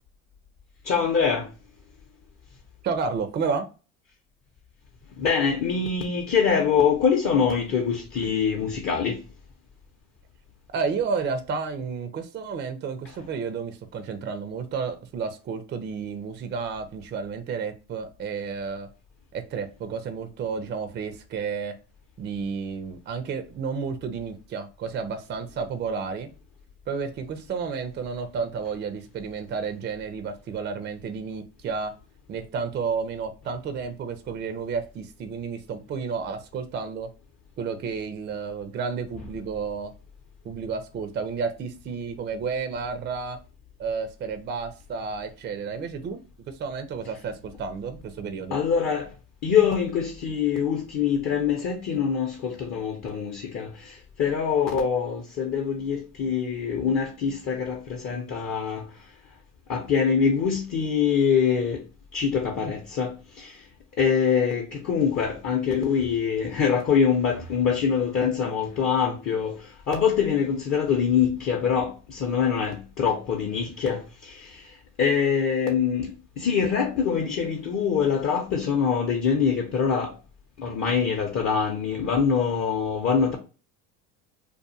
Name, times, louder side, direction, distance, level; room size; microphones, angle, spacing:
voice 1, 0.8-1.5 5.2-9.2 48.5-49.1 49.4-59.0 59.7-61.8 62.1-63.7 64.0-80.1 80.6-83.4, left 6 dB, 40° left, 0.6 m, -24 dB
voice 2, 2.8-3.7 10.7-18.9 19.3-21.7 22.2-26.3 26.9-31.9 32.3-37.1 37.6-39.9 40.4-43.4 43.8-46.2 46.5-48.6, right 5 dB, 30° right, 0.4 m, -31 dB
2.5 x 2.3 x 2.6 m
supercardioid pair, 90°, 40 cm